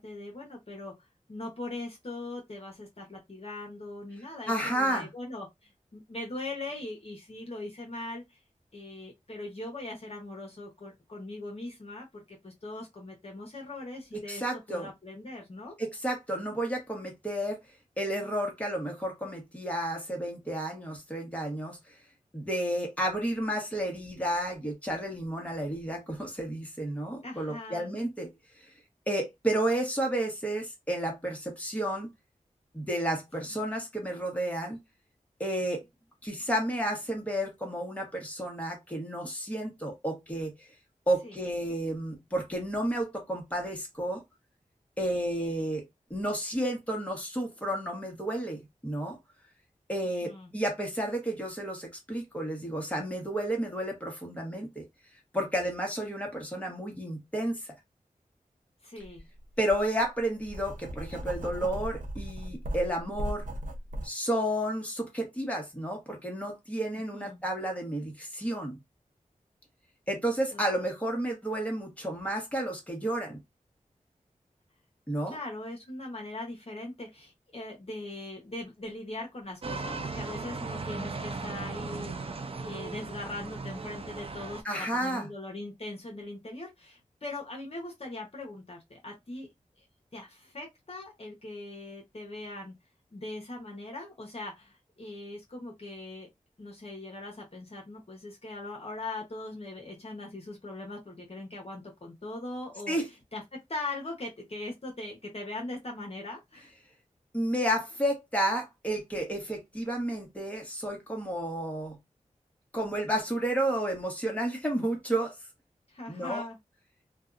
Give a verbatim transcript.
de, bueno, pero no por esto te vas a estar latigando ni nada, es como de, Ajá. bueno, me duele y y sí, lo hice mal, eh, pero yo voy a ser amoroso con conmigo misma, porque, pues, todos cometemos errores y de esto puedo Exacto. aprender, ¿no? Exacto, no voy a cometer el error que a lo mejor cometía hace veinte años, treinta años, de abrir más la herida y echarle limón a la herida, como se dice, ¿no? Ajá. Coloquialmente. Eh, pero eso a veces, en la percepción de las personas que me rodean, eh, quizá me hacen ver como una persona que no siento o que o Sí. que, mm, porque no me autocompadezco, eh, no siento, no sufro, no me duele, ¿no? Eh, Mm. y a pesar de que yo se los explico, les digo, o sea, me duele, me duele profundamente, porque además soy una persona muy intensa. Sí. Pero he aprendido que, por ejemplo, el dolor y el amor son subjetivas, ¿no? Porque no tienen una Ujú. tabla de medición. Entonces, a lo Claro. mejor me duele mucho más que a los que lloran. ¿No? Claro, es una manera diferente, eh, de de de lidiar con las cosas, porque a veces no tienes que estar ahí, eh, desgarrándote enfrente de todos para tener un Ajá. dolor intenso en el interior. Pero a mí me gustaría preguntarte, ¿a ti te afecta el que te vean de esa manera? O sea, es como que, no sé, llegaras a pensar, no, pues es que ahora ahora todos me echan así sus problemas porque creen que aguanto con todo, o, Sí. ¿te afecta algo que t que esto te que te vean de esta manera? Me afecta el que efectivamente soy como como el basurero emocional de muchos, ¿no? Ajá.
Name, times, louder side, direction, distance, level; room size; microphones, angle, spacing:
voice 1, 0.0-8.4 8.7-15.7 27.2-27.9 33.4-33.6 41.2-41.4 50.2-50.5 58.8-59.2 67.1-67.4 70.5-70.9 75.3-89.5 90.1-92.7 93.1-96.3 96.6-103.0 103.3-106.7 115.9-116.6, left 2 dB, 50° left, 0.9 m, -40 dB
voice 2, 4.5-5.1 14.3-14.9 15.8-17.6 18.0-21.9 22.3-28.3 29.1-32.1 32.7-34.8 35.4-35.8 36.2-40.7 41.1-44.2 45.0-45.8 46.1-49.2 49.9-54.8 55.3-57.6 59.6-63.5 64.0-68.8 70.1-73.4 75.1-75.4 84.6-85.3 102.9-103.1 107.3-112.0 112.7-115.3 116.1-116.4, right 1 dB, 10° left, 1.1 m, -31 dB
Writing, 59.0-59.2 59.6-64.1, equal, 85° right, 0.7 m, -37 dB
sound 1, 79.6-84.6, right 4 dB, 45° right, 0.4 m, -37 dB
2.6 x 2.3 x 2.4 m
wide cardioid pair, 70°, 13 cm